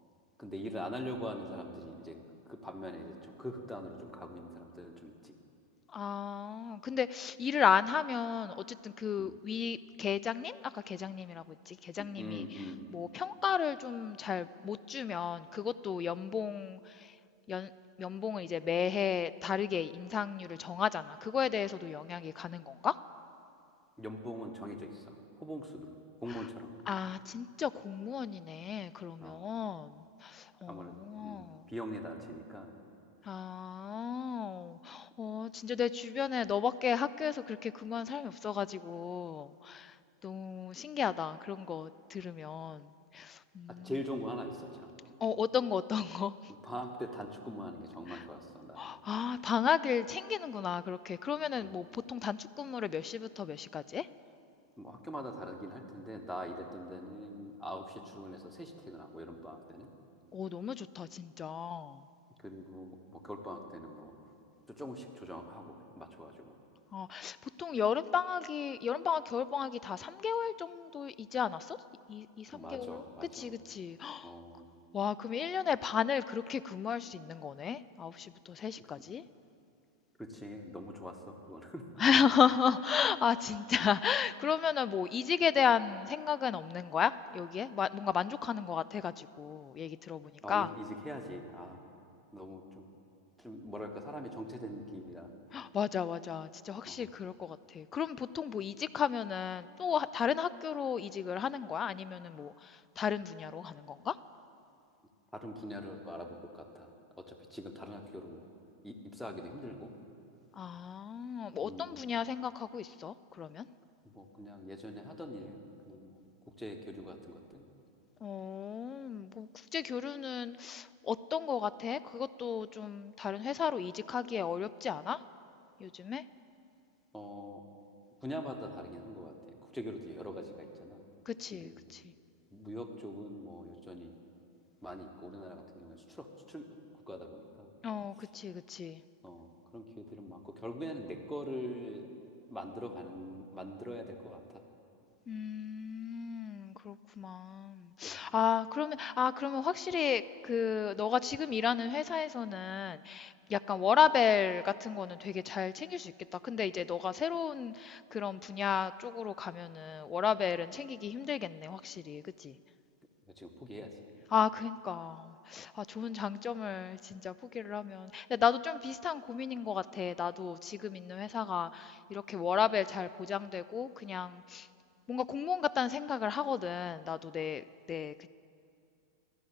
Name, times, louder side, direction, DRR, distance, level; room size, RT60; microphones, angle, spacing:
voice 1, 0.4-5.4 9.2-9.3 12.0-12.8 24.0-26.7 29.2-29.5 30.7-32.7 43.7-44.9 46.6-48.9 51.5-51.7 54.8-59.9 62.4-64.1 64.7-66.5 72.5-73.5 74.2-74.7 78.7-78.9 80.2-81.8 90.4-91.8 92.3-92.9 93.4-95.3 96.8-97.1 105.3-108.4 108.8-110.0 111.6-112.0 114.0-115.6 115.8-116.2 116.5-117.6 127.1-127.7 128.2-131.0 131.5-131.9 132.5-134.2 134.8-136.7 136.9-137.7 139.2-142.1 142.5-144.6 148.0-148.2 163.3-164.0, equal, ahead, 2 dB, 1.2 m, -43 dB
voice 2, 5.9-12.4 12.9-17.2 17.5-17.7 18.0-23.0 26.3-26.4 26.9-31.7 33.2-40.0 40.2-43.9 45.2-46.3 48.1-48.2 48.8-54.1 60.3-62.0 66.9-71.8 72.1-73.0 73.3-74.3 74.9-79.2 82.0-90.7 95.5-104.2 110.6-113.7 118.2-125.2 125.8-126.2 131.3-132.1 137.8-139.0 145.3-162.6 164.3-174.7 175.1-178.3, left 7 dB, 25° left, 17 dB, 0.3 m, -34 dB
13.0 x 6.2 x 9.0 m, 2.6 s
figure-of-eight pair, 90°, 0 cm